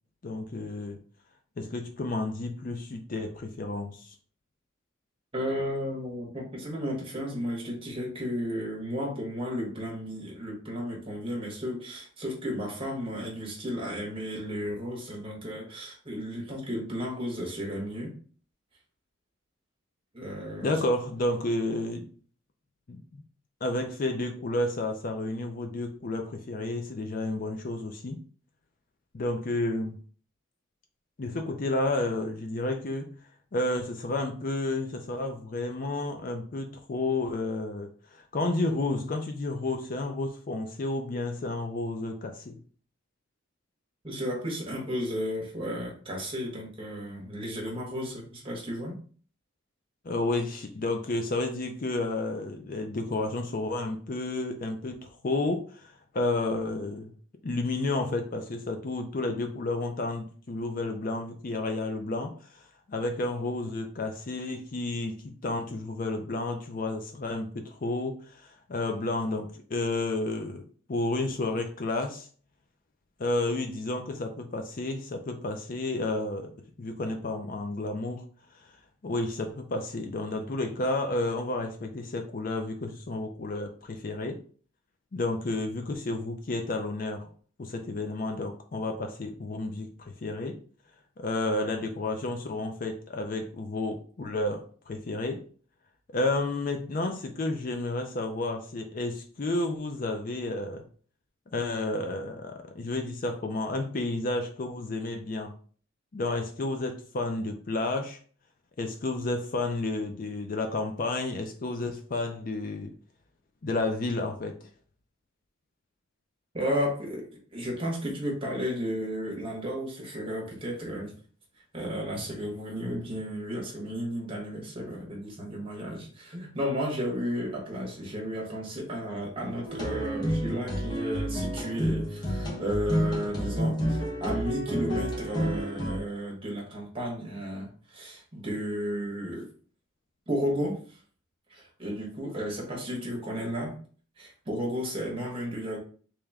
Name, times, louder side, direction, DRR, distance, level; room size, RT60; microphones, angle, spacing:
voice 1, 0.2-1.0 1.6-4.1 20.6-22.1 22.9-23.2 23.6-28.2 29.1-30.0 31.2-33.2 33.5-42.6 50.0-57.1 57.4-62.6 62.9-72.3 73.2-76.5 76.8-78.2 78.5-78.7 79.0-84.4 85.1-87.3 87.6-90.6 91.2-95.4 96.1-100.8 101.5-105.5 106.1-108.2 108.8-112.9 113.6-114.7, left 2 dB, 40° left, 5 dB, 0.4 m, -31 dB
voice 2, 5.3-18.1 20.1-20.7 44.0-49.0 116.5-117.3 117.5-121.1 121.7-139.5 140.3-141.0 141.5-143.8 144.2-145.8, equal, 25° right, -2 dB, 1.2 m, -33 dB
sound 1, 129.7-136.0, equal, 20° left, 1.0 m, -30 dB
3.4 x 3.0 x 3.5 m, 0.43 s
head